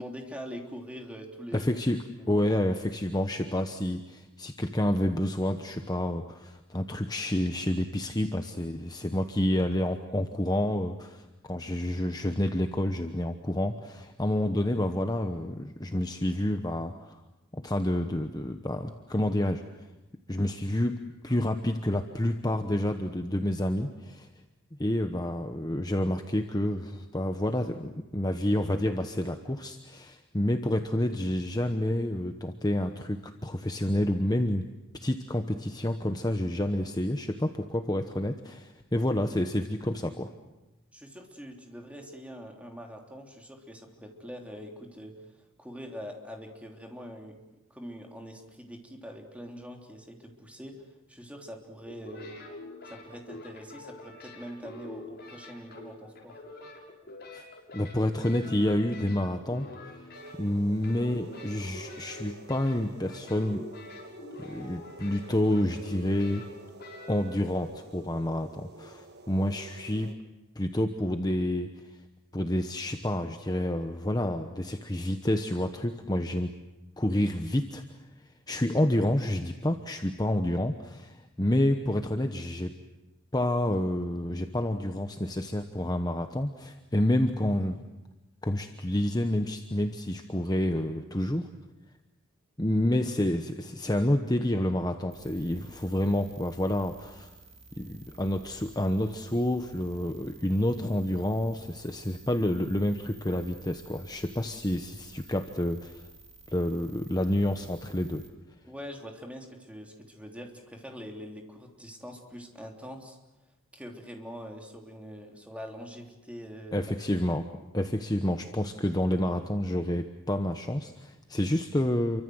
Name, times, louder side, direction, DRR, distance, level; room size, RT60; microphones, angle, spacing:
voice 1, 0.0-1.7 2.2-2.5 40.9-47.4 47.7-52.3 52.8-56.4 108.7-113.2 113.7-116.9, equal, 5° right, 2 dB, 3.2 m, -43 dB
voice 2, 1.5-17.2 17.5-19.6 20.3-21.0 21.2-24.3 24.8-34.7 34.9-40.3 57.3-57.5 57.7-59.7 60.4-63.7 64.4-66.5 67.1-70.2 70.5-71.7 72.3-76.5 77.0-78.0 78.5-82.7 83.3-87.8 88.4-91.5 92.6-97.3 97.8-106.1 106.5-108.2 116.7-117.5 117.7-122.2, left 1 dB, 20° left, 6 dB, 1.0 m, -29 dB
sound 1, 51.9-60.6 60.8-67.6, left 2 dB, 50° left, 6.8 m, -46 dB
Moaning of the Dead A, 60.1-70.1, right 2 dB, 50° right, 1.7 m, -49 dB
sound 2, 95.1-108.3, right 3 dB, 30° right, 2.6 m, -52 dB
29.0 x 24.0 x 7.9 m, 1.0 s
head